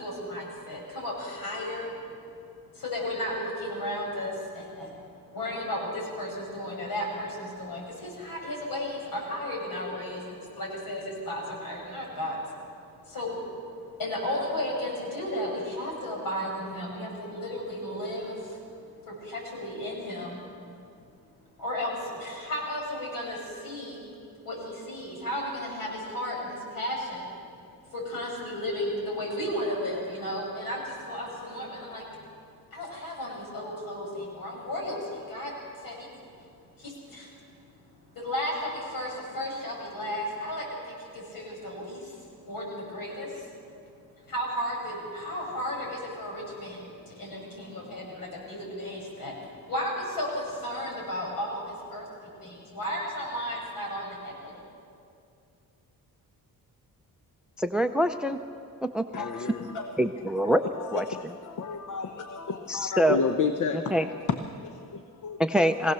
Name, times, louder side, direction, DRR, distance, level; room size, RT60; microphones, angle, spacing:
voice 1, 0.0-1.9 2.7-4.9 5.3-12.7 13.0-18.6 19.1-20.4 21.6-24.0 24.5-27.3 27.9-32.1 32.7-35.5 35.8-36.1 36.8-37.3 38.0-43.5 44.2-54.6, left 1 dB, 70° left, -2 dB, 7.2 m, -34 dB
voice 2, 57.6-58.4 58.8-59.0 60.0-60.6 60.9-61.1 62.7-63.2 63.9-64.0 65.4-65.9, equal, ahead, 10 dB, 0.5 m, -24 dB
voice 3, 59.1-65.4, left 5 dB, 55° left, 6 dB, 1.0 m, -32 dB
22.5 x 17.0 x 6.8 m, 2.4 s
cardioid pair, 130°, 36 cm